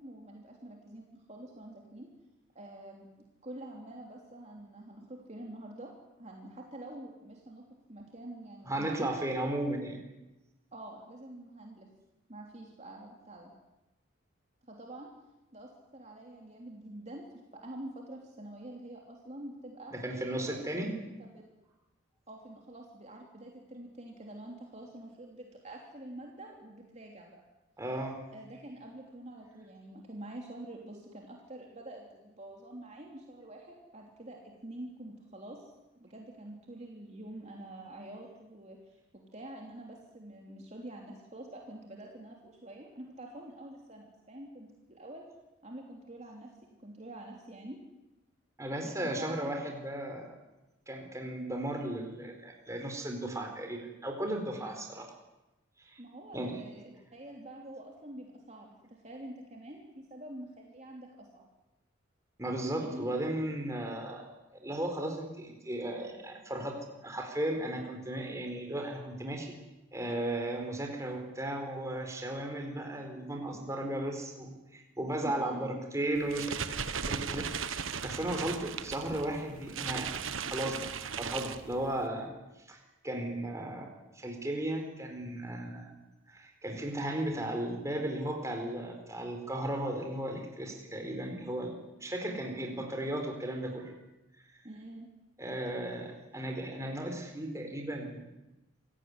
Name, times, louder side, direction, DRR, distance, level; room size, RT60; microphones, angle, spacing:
voice 1, 0.0-2.1 2.5-3.1 3.4-5.9 6.2-9.1 10.7-11.9 12.3-13.5 14.7-15.1 15.5-19.9 20.4-20.6 21.0-21.5 22.3-27.4 28.3-35.6 36.0-45.2 45.6-46.5 46.8-47.8 48.8-49.9 56.0-61.5 62.8-63.1 75.2-75.8 94.6-95.1, right 1 dB, 35° right, 0 dB, 3.2 m, -46 dB
voice 2, 8.7-10.0 19.9-20.9 27.8-28.2 48.6-50.3 50.9-55.1 55.8-56.0 56.3-56.5 62.4-64.3 64.5-69.5 69.9-76.6 77.1-80.1 80.4-82.3 82.7-82.8 83.0-83.9 84.2-85.9 86.3-93.9 95.4-98.2, right 1 dB, 15° right, 3 dB, 4.4 m, -35 dB
sound 1, 76.2-82.1, right 6 dB, 85° right, 1.4 m, -37 dB
27.5 x 16.5 x 9.8 m, 1.0 s
head